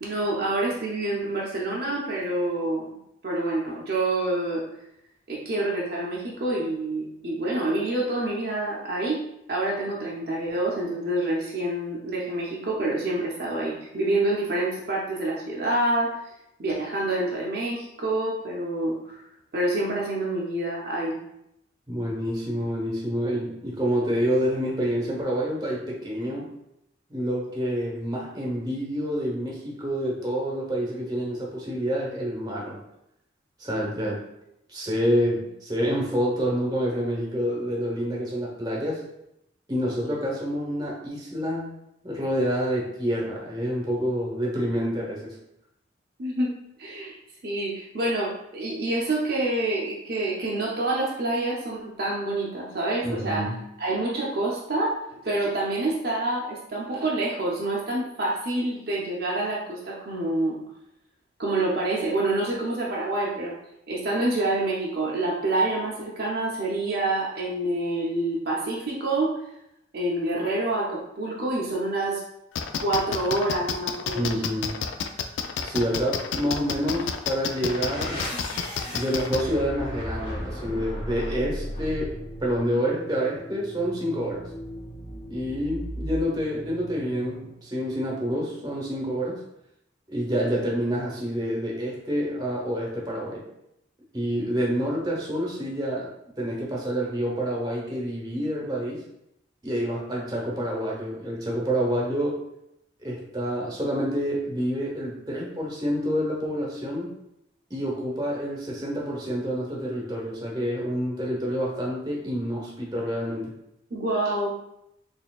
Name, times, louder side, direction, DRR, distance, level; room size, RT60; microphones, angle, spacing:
voice 1, 0.0-3.0 3.2-4.6 5.3-9.2 9.5-16.2 16.6-19.2 19.5-21.2 46.2-46.5 46.8-47.2 47.4-53.5 53.8-55.0 55.2-60.6 61.4-63.6 63.9-69.4 69.9-72.2 72.8-74.3 113.9-114.5, right 2 dB, 55° right, -4 dB, 0.6 m, -27 dB
voice 2, 21.9-26.5 27.1-32.8 33.6-34.2 34.7-39.0 39.7-41.7 42.0-45.4 53.0-53.6 74.1-74.8 75.6-78.2 78.9-84.5 85.3-89.4 90.1-93.4 94.1-96.1 96.4-99.0 99.6-102.4 103.0-107.1 107.7-113.5, equal, 20° right, -4 dB, 0.8 m, -28 dB
sound 1, 72.6-79.4, left 7 dB, 75° left, 0.3 m, -29 dB
sound 2, 77.1-87.8, equal, 30° left, 0.8 m, -36 dB
4.2 x 3.3 x 2.3 m, 0.81 s
head